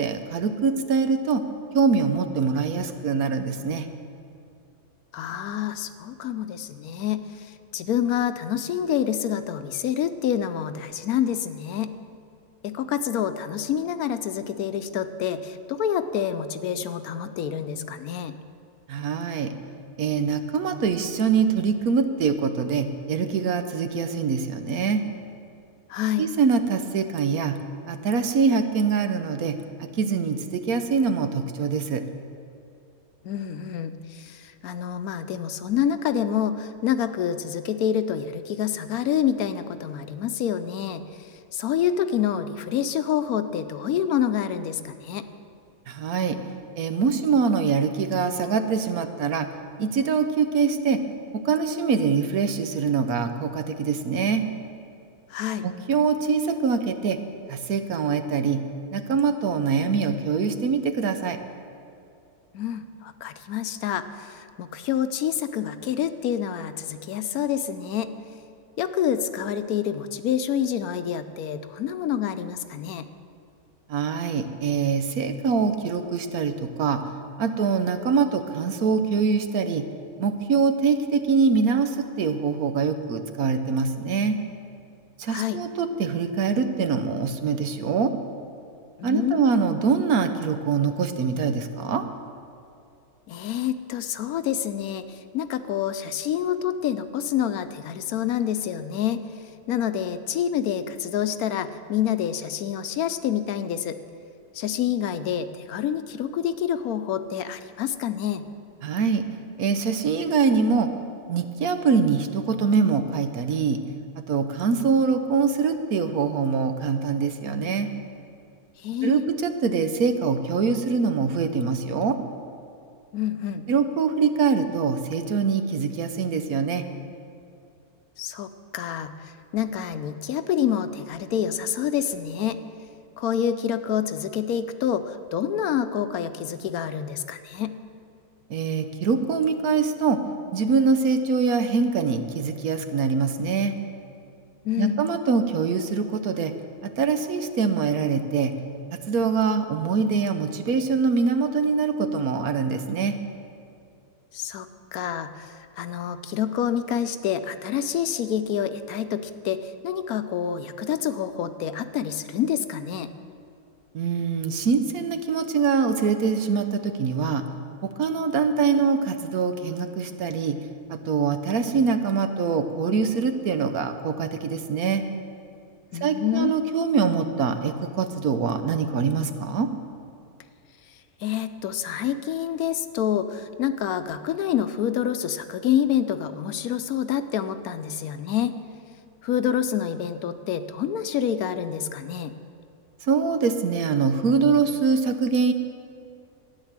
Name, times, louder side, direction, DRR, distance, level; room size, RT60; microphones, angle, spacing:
voice 1, 0.0-1.4 1.7-3.9 18.9-19.5 20.0-25.0 26.2-27.6 27.9-32.0 45.9-46.4 46.8-49.5 49.8-51.0 51.3-54.5 55.6-57.2 57.5-58.6 58.9-61.4 73.9-77.0 77.4-79.9 80.2-84.4 85.2-88.1 89.0-92.1 108.8-109.2 109.6-110.9 111.3-113.8 114.2-117.9 119.0-122.2 123.7-126.8 138.5-140.2 140.5-143.7 144.8-146.5 146.8-148.5 148.9-153.1 163.9-167.4 167.8-170.6 170.9-175.0 176.0-179.7 193.0-195.5, right 5 dB, 80° right, 9 dB, 1.3 m, -24 dB
voice 2, 5.1-11.9 12.6-18.3 25.9-26.3 33.2-45.2 55.3-55.7 62.5-68.1 68.8-73.1 85.3-85.6 89.0-89.6 93.3-99.3 99.7-104.0 104.5-108.4 118.8-119.2 123.1-123.7 128.2-132.6 133.2-137.7 144.6-145.0 154.3-154.7 154.9-163.1 175.9-176.5 181.2-188.5 189.2-192.3, left 9 dB, 80° left, 11 dB, 1.1 m, -27 dB
13.0 x 9.9 x 7.3 m, 2.5 s
omnidirectional pair, 1.6 m